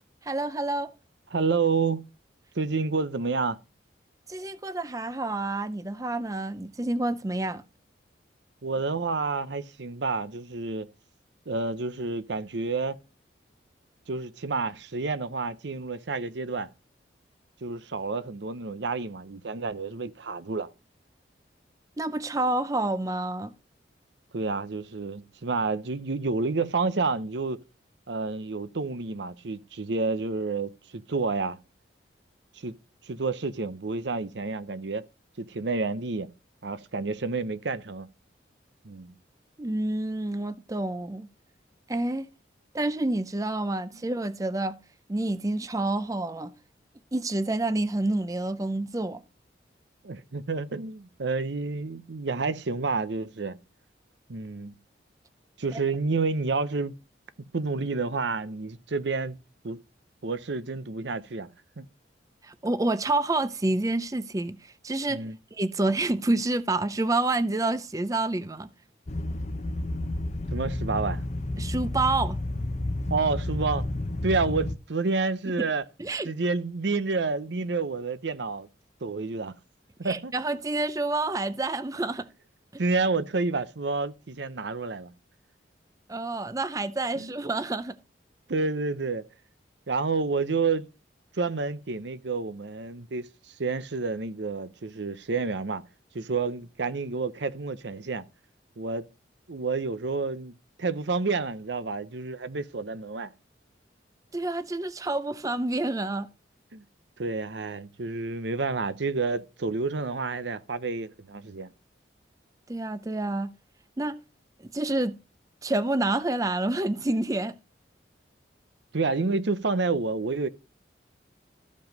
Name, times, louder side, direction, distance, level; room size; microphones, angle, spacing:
voice 1, 0.2-0.9 4.3-7.6 22.0-23.5 39.6-41.3 41.9-42.3 42.7-44.8 45.1-46.5 47.1-49.2 55.7-55.8 62.4-65.2 65.5-68.7 71.6-72.4 76.0-76.3 80.0-82.3 82.7-82.8 86.1-87.9 104.3-106.3 112.7-113.5 114.0-114.2 114.6-115.2 115.6-117.5, right 2 dB, 20° right, 0.5 m, -28 dB
voice 2, 1.3-2.0 2.5-3.6 8.6-10.9 11.5-13.0 14.1-16.7 17.6-20.7 24.3-27.6 28.1-31.6 32.6-32.7 33.1-35.0 35.4-36.3 36.6-38.1 38.8-39.1 50.0-53.6 54.3-54.7 55.6-56.9 57.5-59.4 59.6-59.8 60.2-61.5 61.8-61.9 65.1-65.4 70.5-71.2 73.1-73.9 74.2-75.8 76.2-78.7 79.0-79.5 80.0-80.3 82.8-85.1 87.2-87.3 88.5-89.2 89.9-90.9 91.3-93.3 93.6-95.8 96.1-98.2 98.8-99.1 99.5-103.3 106.7-106.8 107.2-111.7 118.9-120.5, right 4 dB, 70° right, 0.7 m, -29 dB
sound 1, 69.1-74.7, left 1 dB, 40° left, 0.6 m, -31 dB
13.5 x 5.3 x 5.2 m
head